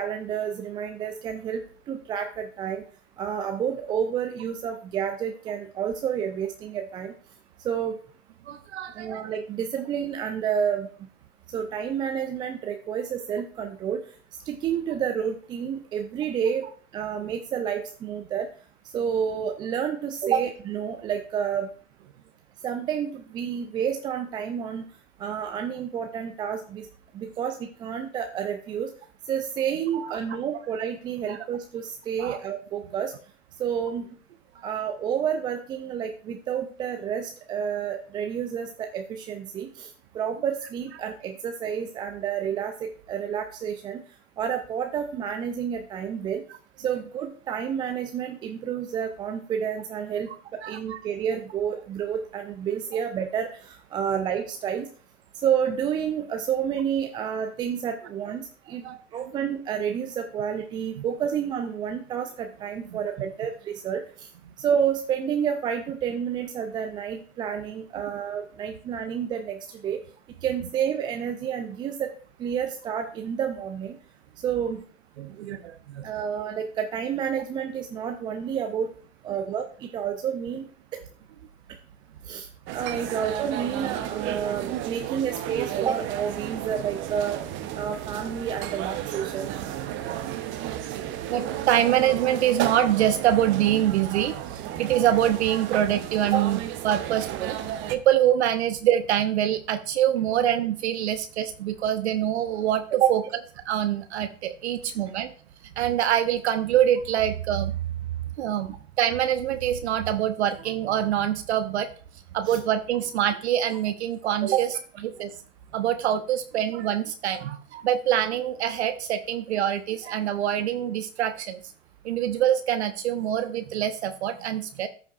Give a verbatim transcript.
calendars reminders can help to track a time. Uh, about overuse of gadget can also be wasting a time. So uh, like discipline and uh, so time management requires a self control. Sticking to the routine every day uh, makes a life smoother. So learn to say no, like uh, sometimes we waste on time on uh, unimportant tasks be- because we can't uh, refuse. So saying a no politely help us to stay uh, focused. So uh, overworking like without the rest uh, reduces the efficiency. Proper sleep and exercise and uh, relaxi- uh, relaxation are a part of managing a time well. So good time management improves the confidence and help in career go- growth and builds a better uh, lifestyles. So doing uh, so many uh, things at once, it often uh, reduce the quality. Focusing on one task at time for a better result. So spending a five to ten minutes at the night planning, uh, night planning the next day, it can save energy and gives a clear start in the morning. So uh, like uh, time management is not only about uh, work, it also mean uh, it also mean uh, making a space for hobbies uh, like uh, uh, family and relaxation. Like time management is not just about being busy, it is about being productive and purposeful. People who manage their time well achieve more and feel less stressed because they know what to focus on at each moment. And I will conclude it like uh, um, time management is not about working or non-stop but about working smartly and making conscious choices about how to spend one's time. By planning ahead, setting priorities, and avoiding distractions, individuals can achieve more with less effort and stress.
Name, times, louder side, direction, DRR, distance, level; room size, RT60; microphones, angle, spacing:
voice 1, 0.0-2.8 3.2-7.1 7.6-7.9 9.0-10.9 11.5-14.0 14.5-16.7 16.9-18.5 18.8-21.7 22.6-24.8 25.2-26.9 27.1-28.9 29.3-33.1 33.6-34.1 34.6-44.0 44.4-46.4 46.8-50.3 50.7-54.9 55.4-58.8 59.1-64.3 64.6-70.0 70.4-72.1 72.4-74.0 74.4-74.8 76.0-78.9 79.2-80.6 80.9-81.0 82.3-82.5 82.7-87.4 87.7-89.5 90.1-90.2 90.7-91.1 96.3-96.4 103.0-103.1 112.5-112.6 114.6-114.7, right 8 dB, 10° right, 5 dB, 0.4 m, -29 dB
voice 2, 8.5-9.2 29.9-30.1 31.3-31.4 32.2-32.4 50.6-51.0 58.8-59.0 62.9-63.0 75.2-76.1 82.9-83.0 89.3-89.5 89.9-90.5 91.3-96.6 96.8-97.6 97.9-103.2 103.7-105.3 105.8-107.7 108.4-111.9 112.3-115.3 115.7-121.6 122.0-124.9, right 11 dB, 60° right, 10 dB, 0.8 m, -25 dB
sound 1, 82.7-98.0, right 11 dB, 30° right, 0.8 m, -33 dB
14.0 x 5.7 x 2.5 m, 0.43 s
figure-of-eight pair, 105°, 38 cm